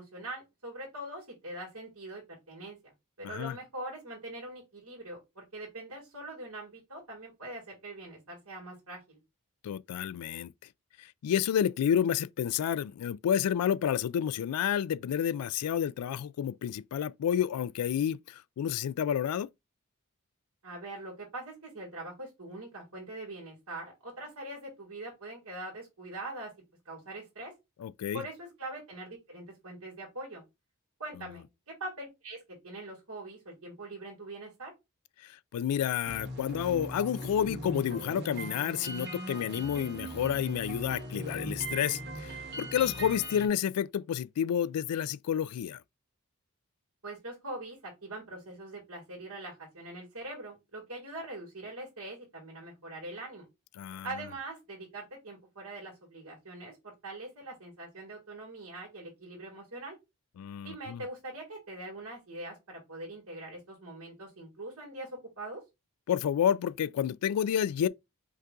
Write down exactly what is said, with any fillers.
emocional, sobre todo si te da sentido y pertenencia. Pero lo Ajá. mejor es mantener un equilibrio, porque depender solo de un ámbito también puede hacer que el bienestar sea más frágil. Totalmente. Y eso del equilibrio me hace pensar, eh, ¿puede ser malo para la salud emocional depender demasiado del trabajo como principal apoyo, aunque ahí uno se sienta valorado? A ver, lo que pasa es que si el trabajo es tu única fuente de bienestar, otras áreas de tu vida pueden quedar descuidadas y pues causar estrés. Por Okey. eso es clave tener diferentes fuentes de apoyo. Ujú. Cuéntame, ¿qué papel crees que tienen los hobbies o el tiempo libre en tu bienestar? Pues mira, cuando hago hago un hobby como dibujar o caminar, si noto que me animo y mejora y me ayuda a equilibrar el estrés. ¿Por qué los hobbies tienen ese efecto positivo desde la psicología? Pues los hobbies activan procesos de placer y relajación en el cerebro, lo que ayuda a reducir el estrés y también a mejorar el ánimo. Ah, Además, dedicarte tiempo fuera de las obligaciones fortalece la sensación de autonomía y el equilibrio emocional. Dime, ¿te ujú. gustaría que te dé algunas ideas para poder integrar estos momentos incluso en días ocupados? Por favor, porque cuando tengo días llenos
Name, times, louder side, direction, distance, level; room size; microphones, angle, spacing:
voice 1, 0.0-2.9 3.2-9.2 20.6-26.5 26.9-27.5 28.1-30.4 31.0-34.7 47.0-53.4 54.0-60.0 60.6-65.6, right 2 dB, 70° right, 2.1 m, -43 dB
voice 2, 3.2-3.6 9.6-10.5 11.0-19.5 27.8-28.2 35.5-45.8 53.8-54.1 60.4-61.0 66.1-67.9, left 9 dB, 80° left, 0.3 m, -30 dB
sound 1, 36.1-43.5, right 1 dB, 50° right, 1.5 m, -40 dB
5.4 x 2.4 x 3.7 m
head